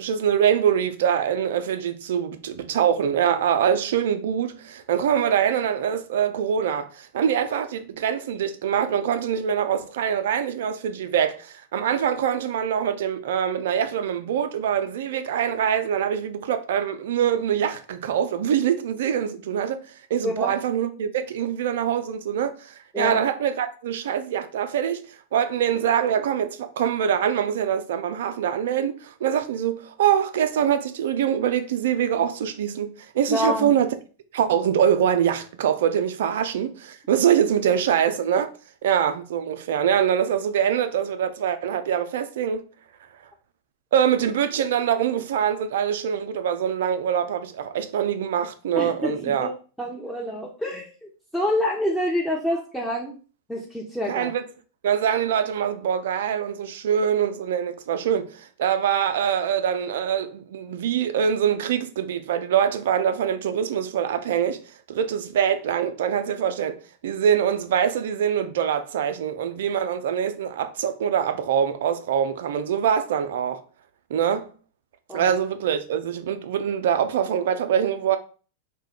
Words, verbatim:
beschissene Rainbow Reef da in äh, Fidschi zu bet- betauchen. Ja, äh, alles schön und gut. Dann kommen wir da hin und dann ist äh, Corona. Dann haben die einfach die Grenzen dicht gemacht. Man konnte nicht mehr nach Australien rein, nicht mehr aus Fidschi weg. Am Anfang konnte man noch mit dem, äh, mit einer Yacht oder mit dem Boot über einen Seeweg einreisen. Dann habe ich wie bekloppt ähm, eine, eine Yacht gekauft, obwohl ich nichts mit Segeln zu tun hatte. Ich so, boah, Ja, einfach nur noch hier weg, irgendwie wieder nach Hause und so, ne? Ja, dann ja, hatten wir gerade diese scheiß Yacht da fertig, wollten denen sagen, ja komm, jetzt kommen wir da an, man muss ja das dann beim Hafen da anmelden. Und dann sagten die so, oh, gestern hat sich die Regierung überlegt, die Seewege auch zu schließen. Ich so, ich habe für wow. hundertsechzigtausend Euro eine Yacht gekauft, wollt ihr mich verarschen? Was soll ich jetzt mit der Scheiße, ne? Ja, so ungefähr. Ja, und dann ist das so geendet, dass wir da zweieinhalb Jahre festhingen. Äh, mit dem Bötchen dann da rumgefahren sind, alles schön und gut, aber so einen langen Urlaub habe ich auch echt noch nie gemacht, ne? Und ja, Am Urlaub. So lange seid ihr da festgehangen? Das gibt's ja gar kein nicht. Witz. Dann sagen die Leute immer, so, boah, geil und so schön und so, ne, nix war schön. Da war äh, dann äh, wie in so einem Kriegsgebiet, weil die Leute waren da von dem Tourismus voll abhängig. Drittes Weltland, dann kannst du dir vorstellen, die sehen uns Weiße, die sehen nur Dollarzeichen und wie man uns am nächsten abzocken oder abrauben, ausrauben kann. Und so war es dann auch. Ne? Oh. Also wirklich, also ich bin, bin da Opfer von Gewaltverbrechen geworden.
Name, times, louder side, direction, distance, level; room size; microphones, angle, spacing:
voice 1, 0.0-19.8 20.1-25.0 25.3-33.9 34.3-38.5 38.8-42.6 43.9-49.5 54.1-54.4 54.8-64.6 64.9-66.8 67.0-73.6 74.1-74.5 75.1-78.2, right 8 dB, 65° right, 0.4 m, -24 dB
voice 2, 20.2-20.5 22.9-23.2 33.3-33.8 48.7-49.5 49.8-53.1 53.5-54.3 75.1-75.3, left 1 dB, 5° left, 0.6 m, -27 dB
2.7 x 2.2 x 3.7 m
figure-of-eight pair, 95°, 0 cm